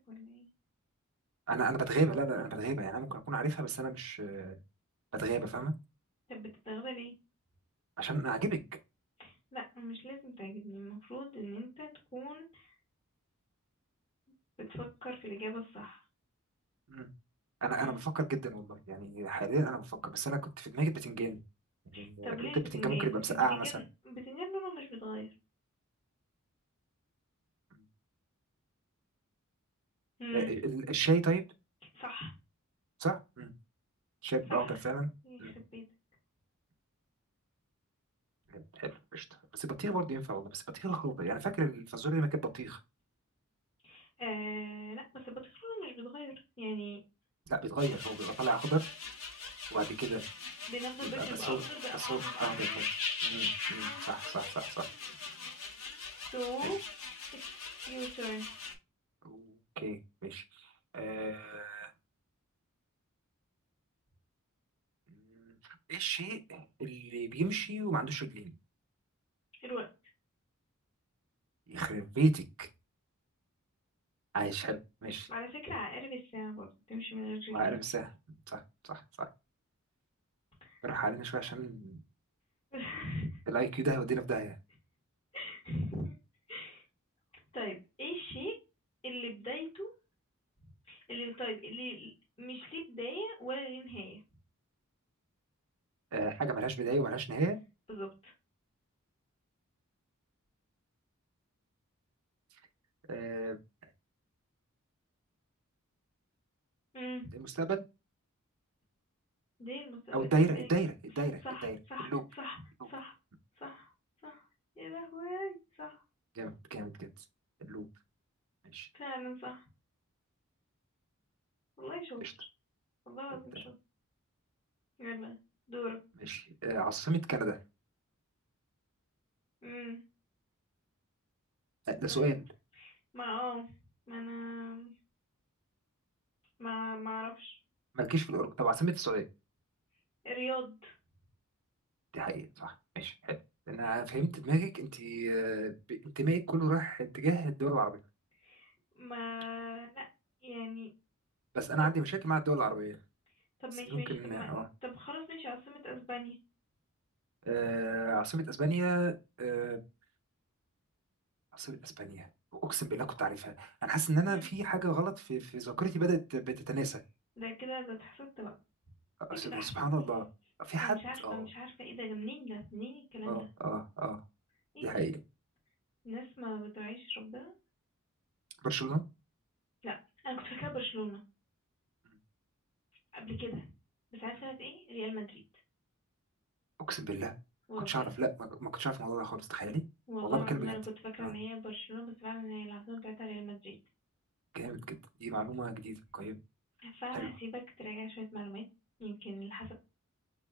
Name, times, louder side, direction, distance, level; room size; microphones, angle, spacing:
voice 1, 0.1-0.5 6.3-7.1 9.2-12.7 14.7-16.0 17.8-18.0 21.9-25.3 30.2-30.5 31.9-32.3 34.5-34.7 35.2-35.8 43.8-47.0 50.7-52.8 53.8-54.0 56.1-56.8 57.5-58.5 69.6-69.9 75.3-77.8 80.6-80.8 82.7-83.4 85.3-86.1 86.5-86.8 87.5-88.5 89.0-89.9 90.9-92.1 92.4-94.2 97.9-98.3 106.9-107.3 109.6-110.7 111.4-112.1 112.3-113.1 113.6-113.9 114.2-114.4 114.7-116.0 118.9-119.6 121.8-122.2 123.1-123.7 125.0-125.3 125.7-126.0 129.6-130.0 131.9-132.2 132.8-133.7 134.1-134.9 136.6-137.6 140.2-140.9 148.4-150.1 150.4-150.9 151.8-151.9 153.6-156.3 164.2-164.5 167.4-168.5 169.4-169.8 170.8-173.5 174.7-175.0 176.0-177.5 179.8-179.9 180.2-181.2 183.1-183.6 184.1-185.4 187.7-188.1 190.1-190.8 191.1-193.7 196.8-198.6 199.0-199.7, equal, 25° left, 1.8 m, -41 dB
voice 2, 1.5-4.6 5.1-5.7 8.0-8.6 16.9-17.1 17.6-21.4 22.0-23.8 27.7-27.8 30.3-31.4 33.0-33.5 34.2-35.1 35.4-35.5 38.5-39.2 39.5-42.8 47.5-48.8 49.7-50.2 51.0-51.6 51.9-52.8 53.2-54.9 56.6-56.8 59.2-60.7 60.9-61.9 65.3-65.5 65.9-68.5 71.7-72.7 74.3-75.3 77.5-78.1 78.5-78.6 78.9-79.3 80.8-82.0 83.5-84.6 96.1-97.6 103.1-103.6 107.3-107.8 110.1-111.8 112.0-112.2 116.4-117.1 117.6-117.9 118.7-118.9 122.2-122.3 126.3-127.6 131.9-132.4 137.9-139.2 142.1-143.4 143.7-145.7 146.2-148.0 151.5-153.0 153.9-154.7 157.4-159.8 161.5-162.3 162.6-167.0 169.3-170.3 170.6-171.0 171.2-171.5 173.2-174.2 174.8-175.2 178.6-179.0 182.1-182.2 186.9-187.3 187.9-189.8 190.2-190.7 191.2-191.3 194.5-196.4 197.1-197.3, right 3 dB, 75° right, 0.7 m, -33 dB
sound 1, 47.8-58.7, left 4 dB, 75° left, 1.0 m, -40 dB
6.8 x 2.4 x 2.2 m
head